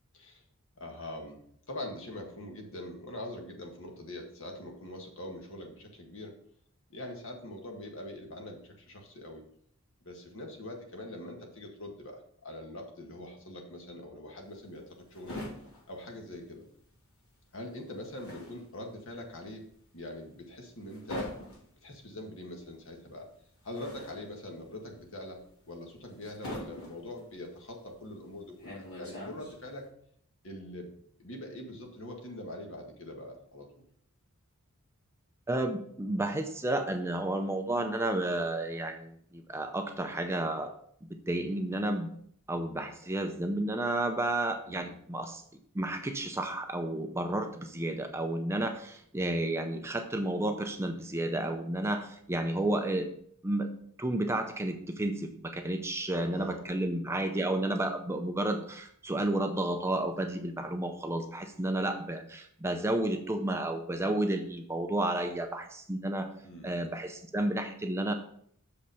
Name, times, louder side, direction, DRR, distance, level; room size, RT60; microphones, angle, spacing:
voice 1, 0.8-6.4 6.9-9.4 10.0-15.4 15.9-16.6 17.5-19.7 19.9-21.3 21.8-23.3 23.6-29.8 30.4-30.9 31.2-33.7 44.7-44.9 56.1-56.7 66.4-66.8, left 1 dB, 60° left, 2 dB, 1.7 m, -43 dB
sound 1, 14.4-17.0 17.2-29.9, left 1 dB, 80° left, 3.3 m, -44 dB
voice 2, 35.5-40.7 41.3-42.1 42.5-45.4 45.7-53.1 53.4-53.7 54.0-66.3 66.6-68.1, right 1 dB, 10° right, 5 dB, 0.5 m, -31 dB
6.8 x 5.3 x 5.5 m, 0.65 s
head